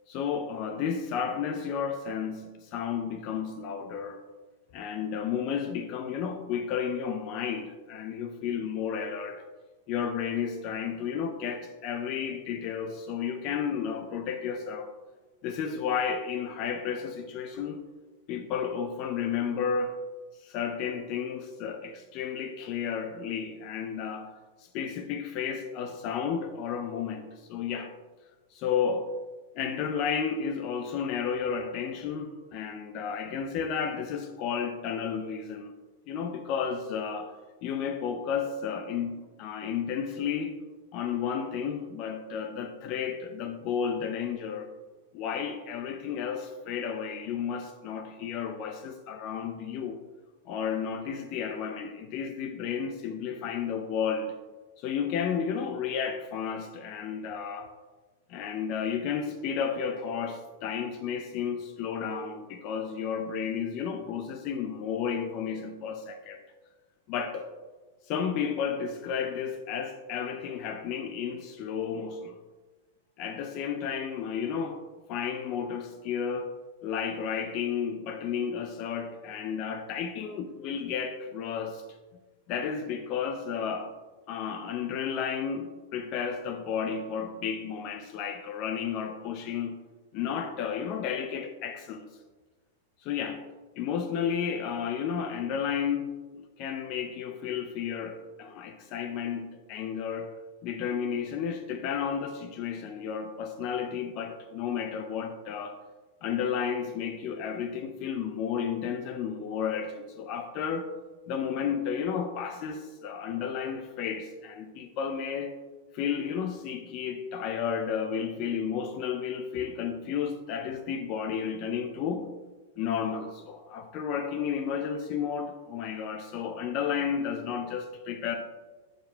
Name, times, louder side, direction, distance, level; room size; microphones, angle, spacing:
voice 1, 0.1-4.2 4.7-9.4 9.9-14.9 15.4-17.8 18.3-20.0 20.4-24.3 24.6-27.9 28.5-29.1 29.5-35.7 36.1-37.3 37.6-40.6 40.9-44.7 45.1-50.0 50.5-54.3 54.8-57.7 58.3-66.4 67.1-67.5 68.1-72.4 73.2-74.8 75.1-76.5 76.8-81.8 82.5-83.9 84.3-89.7 90.1-92.1 93.0-93.4 93.8-96.1 96.6-100.3 100.6-105.8 106.2-110.9 111.3-115.5 115.9-122.3 122.8-128.4, left 7 dB, 45° left, 0.5 m, -32 dB
9.8 x 5.1 x 2.2 m
hypercardioid pair, 100°, 0 cm